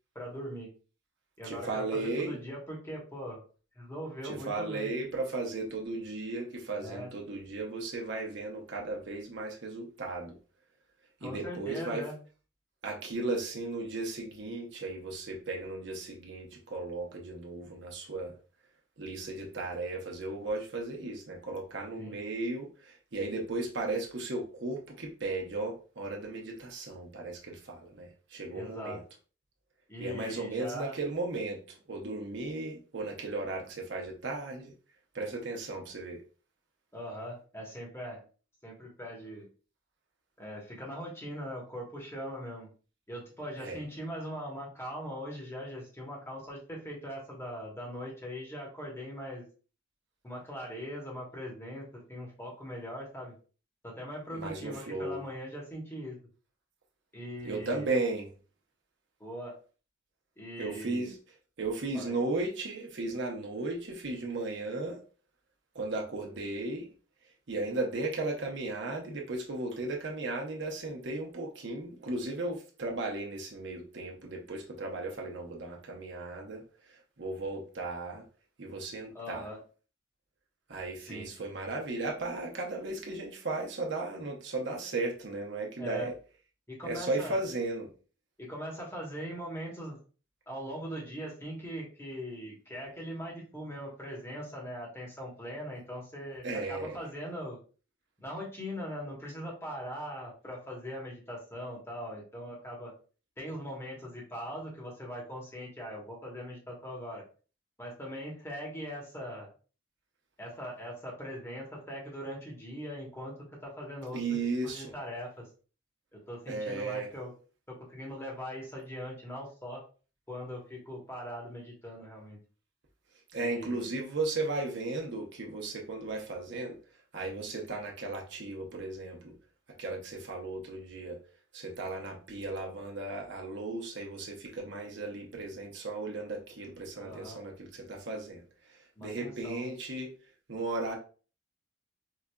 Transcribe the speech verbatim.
pra dormir. E Te agora eu quero fazer todo falei, dia porque, pô, resolveu te muito bem. falei para fazer todo dia, que fazendo É, todo dia você vai vendo cada vez mais resultado. E com depois certeza, vai é. aquilo assim no dia seguinte, aí você pega no dia seguinte, e coloca de novo na sua lista de tarefas. Eu gosto de fazer isso, né? Colocar no Sim. meio e aí depois parece que o seu corpo que pede, ó, hora da meditação, parece que ele fala, né? Chegou o Exato. momento. E é mais ou E menos já, naquele momento, ou dormir, ou naquele horário que você faz de tarde. Presta atenção pra você ver. aham, é sempre, é, sempre pede, é, fica na rotina, né? O corpo chama mesmo. Eu, pô, já É, senti mais uma, uma calma hoje, já, já senti uma calma só de ter feito essa da, da noite aí, já acordei mais com uma clareza, uma presença, assim, um foco melhor, sabe? Tô até mais mais no produtivo aqui pela flow. manhã, já senti isso. Eu E, também. boa, Eu e, fiz, eu fiz falei, noite, fiz na noite, fiz de manhã, quando acordei, e ainda dei aquela caminhada, e depois que eu voltei da caminhada, ainda sentei um pouquinho. Inclusive, eu trabalhei nesse meio tempo. Depois que eu trabalhei, eu falei: não, vou dar uma caminhada, vou voltar e vou sentar. aham, Aí fiz, sim, foi maravilha. Ah, pá, cada vez que a gente faz, só dá, não- só dá certo, né? Não é que dá, é. é, E é só ir começa, fazendo. e começa a fazer em momentos ao longo do dia, assim, que, que, que é aquele mindful mesmo, presença, né? Atenção plena. Então você, você acaba É, fazendo na rotina, né? Não precisa parar para fazer a meditação e tal. Então acaba. Tem os momentos de pausa que você vai consciente, ah, eu vou fazer a meditação agora. Mas também segue essa, essa, essa presença, segue durante o dia enquanto você está fazendo outros tipos de isso. tarefas. Eu estou sentindo mais que eu estou conseguindo levar isso adiante, não só quando eu fico parado meditando realmente. É, E inclusive você vai vendo que você, quando vai fazendo, aí você tá naquela ativa, por exemplo, aquela que você falou outro dia, você tá lá na pia lavando a, a louça e você fica mais ali presente, só olhando aquilo, prestando atenção aham, naquilo que você tá fazendo. uma De atenção. repente, num horário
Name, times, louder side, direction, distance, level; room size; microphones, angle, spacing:
voice 1, 0.1-0.7 1.4-3.4 3.7-4.9 6.8-7.1 11.2-12.2 22.0-22.2 28.5-29.0 29.9-31.0 36.9-38.2 38.6-39.5 40.4-42.7 43.1-49.4 50.2-53.3 53.8-56.2 57.1-57.9 59.2-59.6 60.4-61.1 61.9-62.2 79.1-79.6 81.0-81.3 85.8-86.1 86.7-87.3 88.4-90.0 90.5-97.6 98.2-102.9 103.4-107.2 107.8-109.5 110.4-113.3 113.6-114.4 114.6-115.5 116.1-117.3 117.7-119.8 120.3-122.4 123.4-123.9 136.9-137.4 139.0-139.7, equal, 15° left, 1.2 m, -41 dB
voice 2, 1.4-2.4 4.2-10.4 11.2-12.1 12.8-18.3 19.0-29.0 30.0-31.6 31.9-34.7 35.1-36.2 43.6-43.8 54.3-55.2 57.4-58.3 60.6-61.1 61.6-65.0 65.7-66.9 67.5-76.6 77.2-78.2 78.6-79.4 80.7-86.1 86.8-87.9 96.4-97.0 114.1-114.9 116.5-117.1 123.3-126.8 127.1-129.3 129.8-131.2 131.5-138.4 138.7-140.1 140.5-140.9, right 2 dB, 65° right, 0.8 m, -35 dB
4.7 x 2.5 x 2.2 m
head